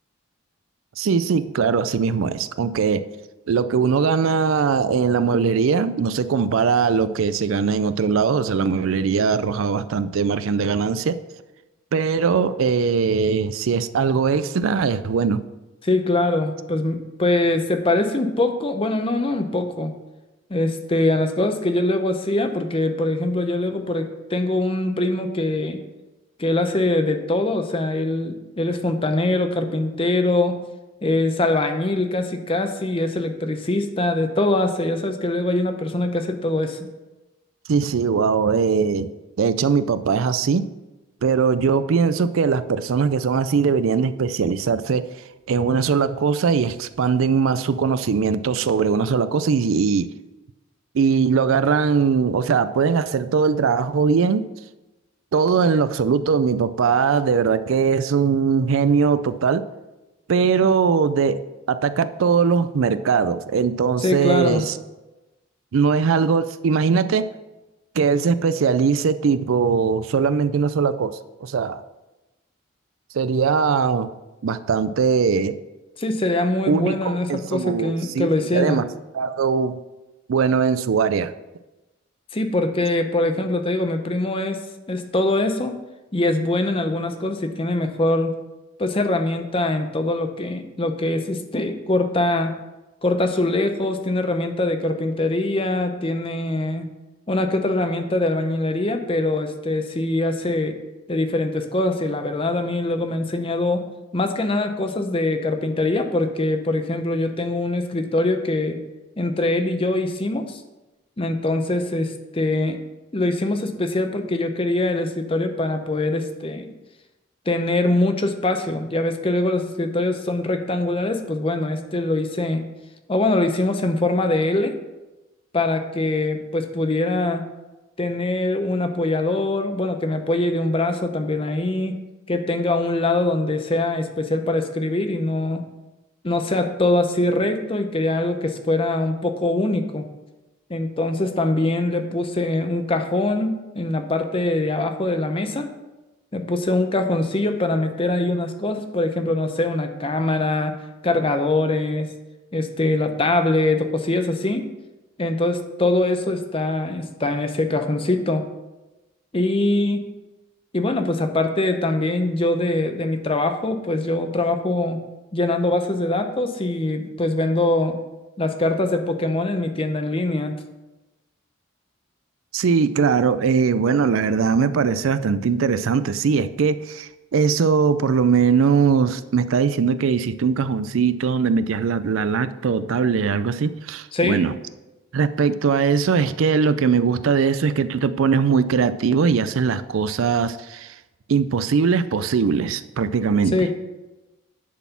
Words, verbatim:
Sí, sí, claro, así mismo es. Aunque lo que uno gana en la mueblería no se compara a lo que se gana en otro lado. O sea, la mueblería ha arrojado bastante margen de ganancia, pero eh, si es algo extra, es bueno. Sí, claro, pues, pues se parece un poco, bueno, no, no un poco, este, a las cosas que yo luego hacía, porque, por ejemplo, yo luego por- tengo un primo que, que él hace de todo, o sea, él, él es fontanero, carpintero, es albañil casi casi, es electricista, de todo hace, ya sabes que luego hay una persona que hace todo eso. Sí, sí, wow. Eh, de hecho, mi papá es así, pero yo pienso que las personas que son así deberían de especializarse en una sola cosa y expanden más su conocimiento sobre una sola cosa y, y, y lo agarran, o sea, pueden hacer todo el trabajo bien, todo en lo absoluto. Mi papá de verdad que es un genio total, pero de ataca todos los mercados. Sí, claro. Entonces... No es algo, imagínate que él se especialice tipo solamente una sola cosa. O sea, sería bastante Sí, sería muy bueno en único en esa cosa su, que, que sí, lo sería hiciera. demasiado bueno en su área. Sí, porque, por ejemplo, te digo, mi primo es, es todo eso y es bueno en algunas cosas y tiene mejor, pues, herramienta en todo lo que, lo que es, este, corta, corta azulejos, tiene herramienta de carpintería, tiene una que otra herramienta de albañilería, pero, este, sí hace de diferentes cosas y la verdad a mí luego me ha enseñado más que nada cosas de carpintería porque, por ejemplo, yo tengo un escritorio que entre él y yo hicimos. Entonces, este, lo hicimos especial porque yo quería el escritorio para poder, este, tener mucho espacio. Ya ves que luego los escritorios son rectangulares, pues bueno, este lo hice, o bueno, lo hicimos en forma de L para que pues pudiera tener un apoyador, bueno, que me apoye de un brazo también ahí, que tenga un lado donde sea especial para escribir y no, no sea todo así recto y quería algo que fuera un poco único. Entonces también le puse un cajón en la parte de abajo de la mesa. Le puse un cajoncillo para meter ahí unas cosas, por ejemplo, no sé, una cámara, cargadores, este, la tablet o cosillas así. Entonces todo eso está, está en ese cajoncito. Y, y bueno, pues aparte también yo de, de mi trabajo, pues yo trabajo llenando bases de datos y pues vendo las cartas de Pokémon en mi tienda en línea. Sí, claro. Eh, bueno, la verdad me parece bastante interesante. Sí, es que eso por lo menos me está diciendo que hiciste un cajoncito donde metías la, la lacto o tablet, algo así. Bueno, ¿Sí? respecto a eso, es que lo que me gusta de eso es que tú te pones muy creativo y haces las cosas imposibles posibles, prácticamente. Sí.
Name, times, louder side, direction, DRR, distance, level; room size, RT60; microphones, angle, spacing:
voice 1, 1.0-3.0 3.5-11.2 11.9-15.4 37.7-39.1 39.4-40.7 41.2-45.0 45.5-50.1 50.9-54.5 55.3-59.6 60.3-61.4 61.7-64.7 65.7-67.3 68.0-71.1 71.4-71.8 73.1-74.1 74.4-75.6 76.7-78.8 79.1-79.8 80.3-81.3 172.5-184.5 185.1-190.9 191.3-193.6, right 6 dB, 80° right, 13 dB, 0.4 m, -20 dB
voice 2, 15.8-19.9 20.5-25.8 26.4-30.6 31.0-36.9 64.0-64.6 76.0-78.8 82.3-84.6 84.9-85.8 86.1-88.3 88.8-92.5 93.0-96.9 97.3-100.8 101.1-103.9 104.1-108.8 109.2-110.6 111.2-112.8 113.1-116.7 117.5-122.6 123.1-124.7 125.5-127.5 128.0-132.0 132.3-135.6 136.2-140.1 140.7-145.7 146.3-150.8 151.0-152.1 152.5-154.6 155.2-158.4 159.3-160.0 160.7-165.0 165.3-168.0 168.4-170.6 184.1-184.4 193.5-193.7, left 2 dB, 25° left, 7 dB, 0.7 m, -23 dB
10.5 x 4.2 x 5.7 m, 1.1 s
head